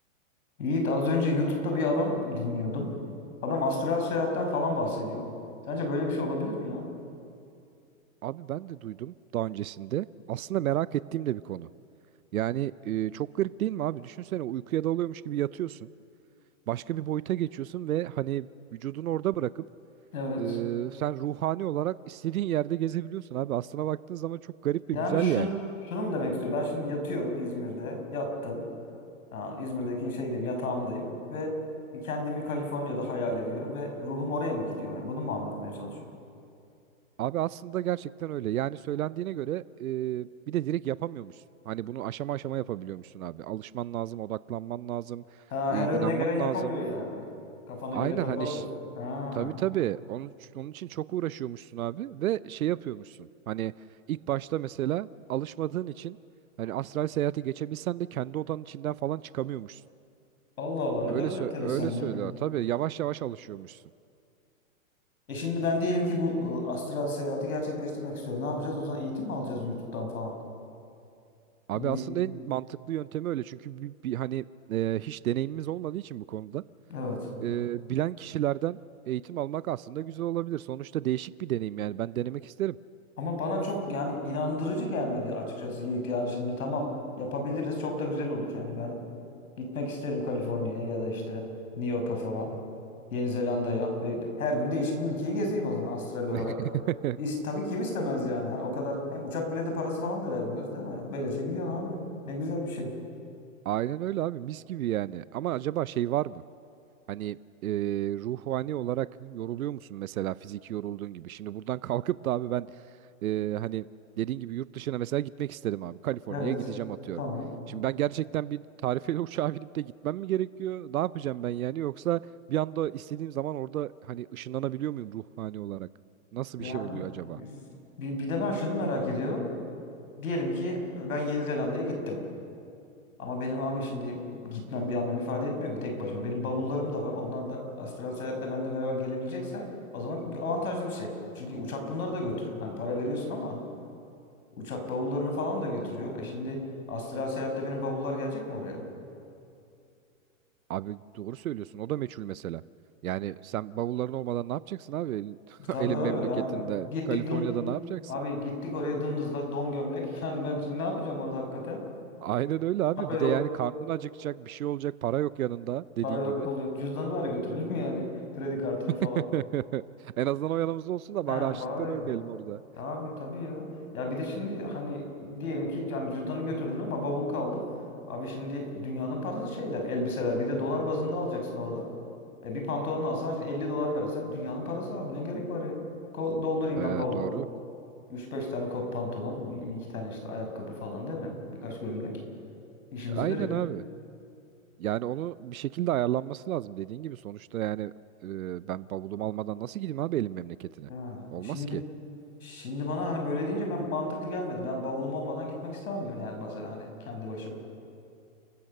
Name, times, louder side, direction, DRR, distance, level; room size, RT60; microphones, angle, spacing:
voice 1, 0.6-2.9 3.4-5.3 5.7-6.8 20.1-20.6 24.9-25.5 25.9-28.7 29.3-31.6 31.9-36.0 45.5-47.2 47.7-48.6 49.0-49.6 60.6-62.1 65.3-70.4 71.8-72.0 76.9-77.2 83.2-86.9 87.2-89.0 89.6-91.4 91.8-92.5 93.1-96.6 97.2-102.9 116.3-116.6 117.2-117.5 126.6-127.0 127.4-127.6 128.0-129.5 130.2-132.2 133.2-139.7 139.9-143.6 144.6-146.6 146.9-148.8 155.7-156.6 156.9-157.5 158.1-161.8 163.1-163.4 166.0-168.1 168.3-169.2 171.3-172.1 172.7-173.6 173.9-177.6 178.1-181.9 182.4-185.8 186.1-187.3 188.1-191.3 191.6-192.1 192.9-193.6 200.9-201.8 202.4-207.5, left 2 dB, 85° left, 3 dB, 6.1 m, -31 dB
voice 2, 8.2-11.7 12.3-15.9 16.7-19.6 20.4-25.5 37.2-41.3 41.7-45.2 45.7-46.8 47.9-48.6 49.3-53.7 54.1-56.2 56.6-59.8 61.1-63.8 71.7-76.6 77.4-78.8 79.1-82.8 96.3-97.2 103.7-106.4 107.1-107.4 107.6-112.7 113.2-113.9 114.2-117.2 117.7-122.2 122.5-125.9 126.3-127.4 150.7-152.6 153.0-158.0 162.2-166.5 169.3-172.6 186.8-187.5 193.1-193.8 194.8-197.9 198.2-200.9 201.3-201.8, right 13 dB, 90° right, 18 dB, 0.6 m, -31 dB
29.5 x 15.5 x 6.7 m, 2.5 s
hypercardioid pair, 160°, 41 cm